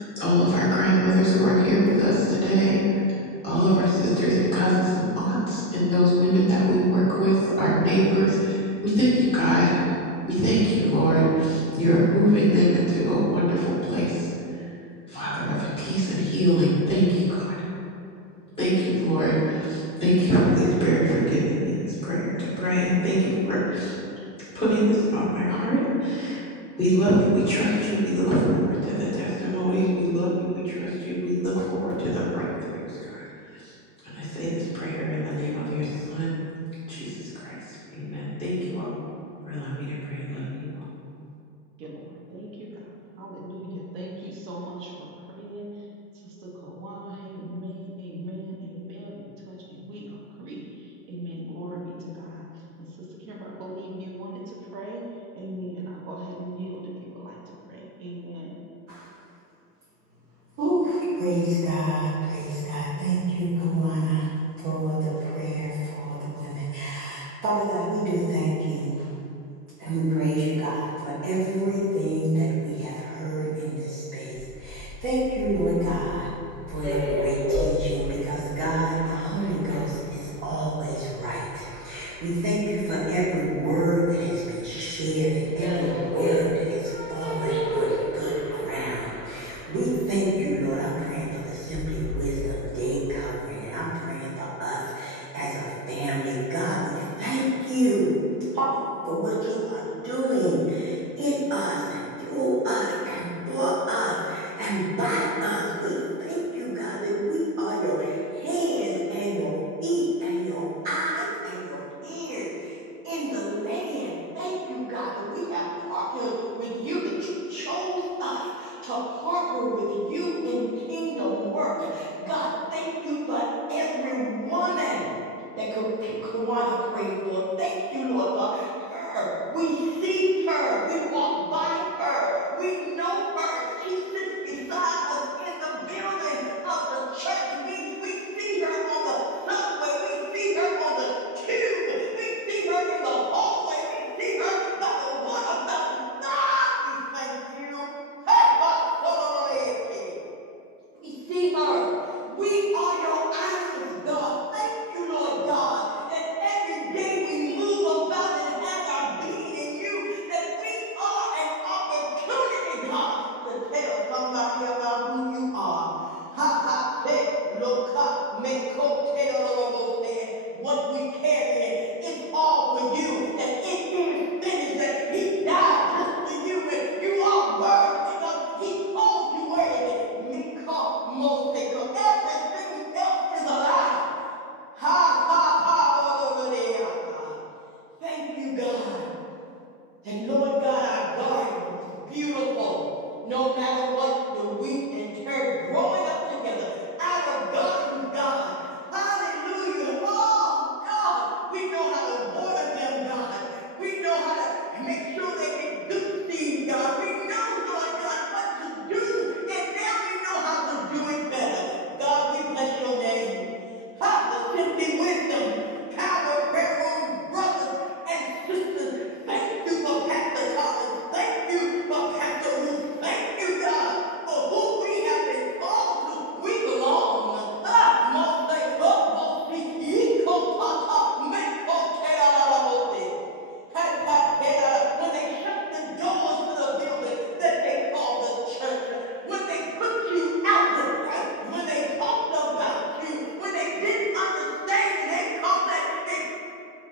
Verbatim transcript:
all of our grandmothers who are here with us today, all of our sisters and cousins and aunts, and those women that we work with, our neighbors. We thank you, God. We thank you, Lord. You're moving them into a wonderful place, Father, of peace and healing. Thank you, God. Thank you, Lord. Thank you, Holy Spirit, for giving me this prayer to pray. Thank you for putting this on my heart. We love you. We trust you. We look forward to the testimonies. We love you. We trust you. We look forward to the breakthroughs, God. And I say this prayer in the name of your Son, Jesus Christ. Amen. Thank you all for allowing me to pray. Love you all. you, Lord. Thank you, God. Hallelujah. Thank you so much for praying, Sister Kawana. Amen. Amen. Amen. We touch and we agree. Amen. Glory be to God. And Sister Kimber, I believe you wanted to pray. Amen. I'll go ahead and yield if you would like to pray. Amen. Ooh, praise God, praise God. Thank you, Kawana, for the prayer for the women. Father God, we do thank you and we praise you, God, for everything that we have heard in this space. Thank you, Lord God, for your great teaching, because God, the Holy Ghost is always right. We thank you for every word that has been shared and every word that has fallen on good ground. We thank you, Lord. I'm praying for the Simply Wisdom Day covering, and I'm praying for us as a family. God, we thank you oh, for what you are doing in us and through us and for us and by us. We thank you, God, that we are your hands and your feet and your eyes and your ears in the land. Thank you, God, that we have partnered with you, that you chose us to partner with you in kingdom work. God, thank you for every woman that Ka- Ka- Kawana prayed for. Thank you, Lord, for her. We see her. We walk by her. We know her. She sits beside us in the building of the church. We, we see her on the subway. We see her on the tube. We see her in the hallway. We see her by the water fountain. God, we thank you. Hey, basororeke. We see her. We are your eyes, God. Thank you, Lord God, that every day we move about and have our being in you, that we are an opportunity, God, to tell somebody about who you are. Ha ha se loka meko tedorobo saying what we carrying, it's all for you, that it is finished, that he died just for you, and you are worthy because he called you worthy. Mika moseko. Everything else is a lie. Ha ha ha do do do de aka. Thank you, God. That Lord God, our garden is beautiful. No matter what the wheat and tear growing up together, our gardens, God, hallelujah. Oh, God, we know how to water them, God. We know how to make sure they get good seed, God. We know, Lord God, what to do, and now we know how to do it better. God, we bless your name. Ha, the Simply Wisdom Power Prayer Room brothers and sisters. Thank you for Pastor Collins. Thank you for Pastor Ruth. Thank you, God, for who we have been called to. We belong. Ah, Mose, oh, Bosi, Iko Tata, Meko Terarabose. Ha, ta, terara. When they shut the doors to the building that they call the church, when they put you out, uh, when they talked about you, when they didn't understand and they called that, they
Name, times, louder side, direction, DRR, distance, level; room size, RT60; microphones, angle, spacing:
voice 1, 0.0-3.0 3.4-9.9 10.2-14.6 15.1-17.5 18.6-23.9 24.5-26.4 26.7-33.3 33.5-33.7 34.1-36.4 36.9-38.9 39.4-40.8, equal, 10° left, -12 dB, 1.4 m, -23 dB
voice 2, 41.8-45.7 46.2-55.0 55.3-58.5, right 1 dB, 75° right, -3 dB, 0.7 m, -38 dB
voice 3, 60.6-64.3 64.6-69.1 69.8-76.3 76.7-98.2 98.5-98.8 99.0-112.8 113.0-125.1 125.6-147.9 148.2-150.1 150.9-184.0 184.7-187.4 188.0-189.1 190.0-192.8 193.2-213.4 214.0-224.0 224.2-233.1 233.7-246.2, right 1 dB, 30° right, -9 dB, 0.5 m, -26 dB
sound 1, 74.3-84.4 84.6-93.1, left 1 dB, 35° left, 1.3 m, -32 dB
2.9 x 2.1 x 2.8 m, 2.5 s
hypercardioid pair, 110°, 50 cm